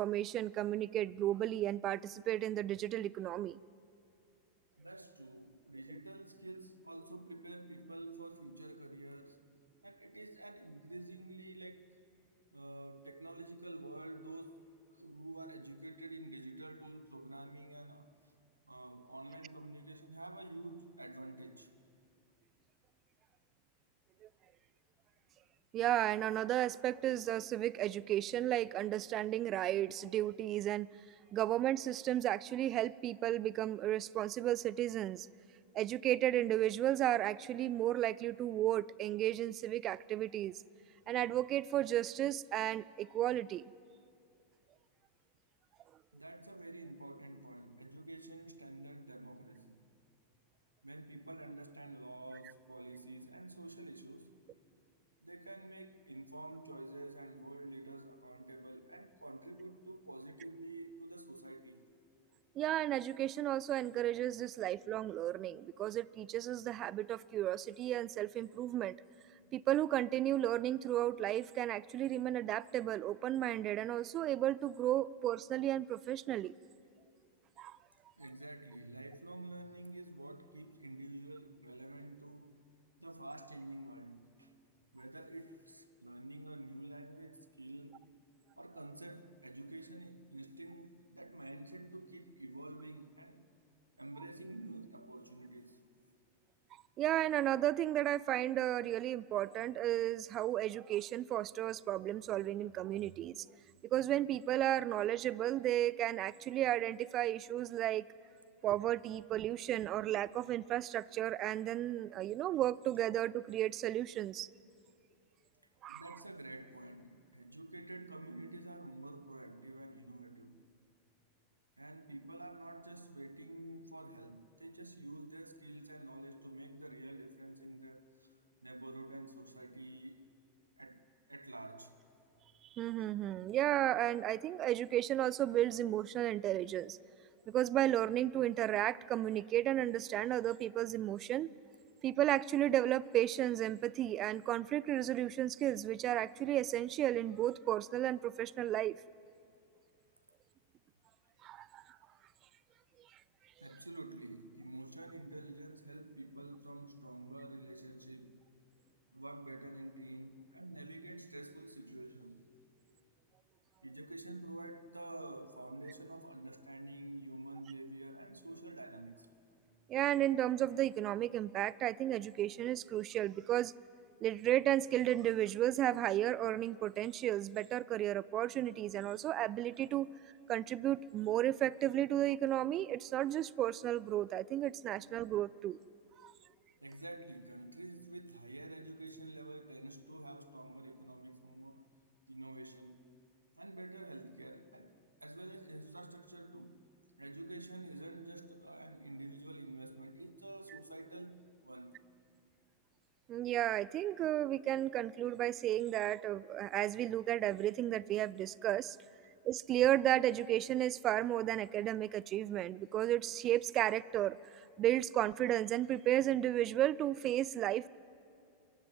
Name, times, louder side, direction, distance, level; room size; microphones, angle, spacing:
voice 1, 0.0-3.6 24.2-24.3 25.7-30.9 31.3-35.3 35.7-40.5 41.1-43.6 62.6-69.0 69.5-76.5 77.6-77.8 97.0-103.5 103.9-108.0 108.6-114.5 115.8-116.0 132.7-137.0 137.5-141.5 142.0-149.0 151.4-151.8 169.9-173.7 174.2-180.1 180.5-185.8 186.2-186.3 203.3-209.0 209.4-217.9, right 13 dB, 35° right, 0.4 m, -33 dB
voice 2, 4.8-9.4 9.8-11.9 12.5-18.1 18.7-21.7 46.1-49.8 50.8-54.5 55.2-61.8 78.2-82.5 83.0-84.5 84.9-88.1 88.6-93.4 94.0-95.8 115.9-120.6 121.8-128.3 128.6-130.3 130.8-131.9 153.6-158.4 159.1-162.5 163.8-169.3 184.9-185.3 186.8-191.9 192.3-193.1 193.6-196.8 197.2-202.0, right 2 dB, 85° right, 1.0 m, -49 dB
24.5 x 14.5 x 9.5 m
figure-of-eight pair, 90°, 0 cm